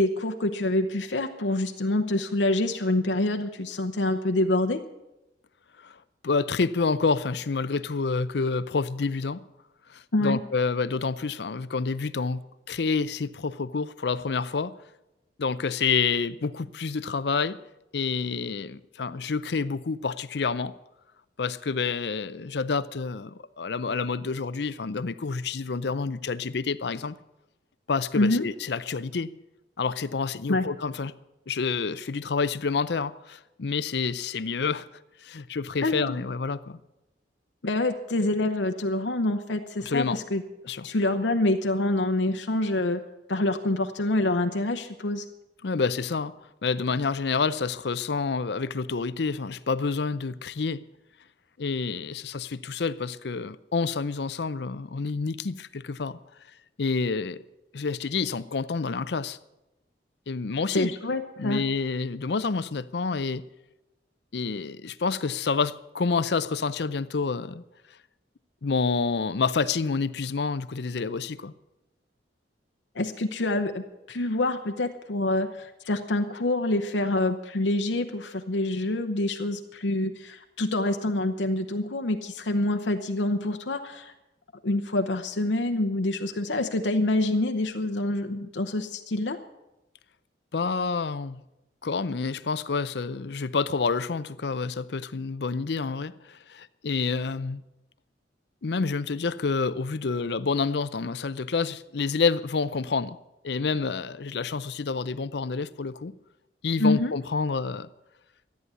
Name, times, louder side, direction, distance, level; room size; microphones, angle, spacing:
voice 1, 0.0-4.8 10.1-10.4 28.1-28.5 30.5-30.7 35.8-36.2 37.6-40.4 40.8-43.0 43.3-45.2 60.7-61.6 73.0-84.1 84.6-89.4 106.8-107.1, left 2 dB, 85° left, 0.9 m, -26 dB
voice 2, 6.2-9.4 9.9-14.7 15.4-17.6 17.9-20.7 21.4-27.1 27.9-29.3 29.8-31.1 31.5-34.9 35.2-36.8 39.8-40.2 40.6-40.9 45.6-50.8 51.6-56.2 56.8-57.4 57.7-59.4 60.3-60.9 61.4-63.4 64.3-67.6 68.6-71.5 90.5-91.4 91.8-97.6 98.6-103.2 103.4-106.1 106.6-107.9, left 4 dB, 65° left, 0.6 m, -28 dB
14.0 x 9.5 x 8.3 m
head